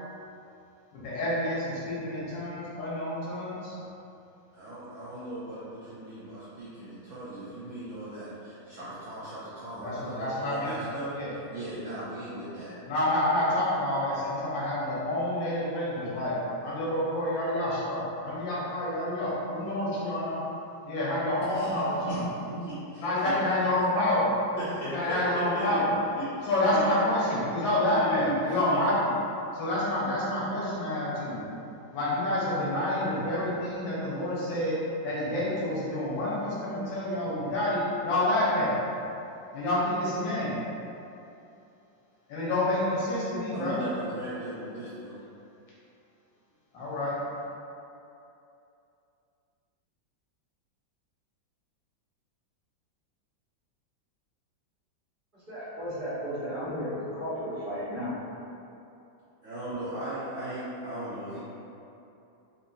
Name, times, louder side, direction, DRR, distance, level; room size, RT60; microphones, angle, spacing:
voice 1, 0.9-3.8 9.8-10.8 11.1-11.3 12.9-16.4 16.6-20.4 20.9-22.3 23.0-24.3 24.8-25.9 26.4-29.1 29.5-31.4 31.9-34.8 35.0-38.8 39.5-40.5 42.3-43.8 46.7-47.2, left 1 dB, 85° left, -7 dB, 1.6 m, -28 dB
voice 2, 4.5-12.7 21.4-21.7 22.1-22.2 22.5-23.3 24.6-25.8 26.2-26.8 27.9-28.9 43.5-45.2 59.4-61.4, right 1 dB, 65° right, -11 dB, 0.7 m, -38 dB
voice 3, 55.3-58.1, equal, 30° right, -14 dB, 1.2 m, -34 dB
4.1 x 2.7 x 2.6 m, 2.8 s
omnidirectional pair, 2.0 m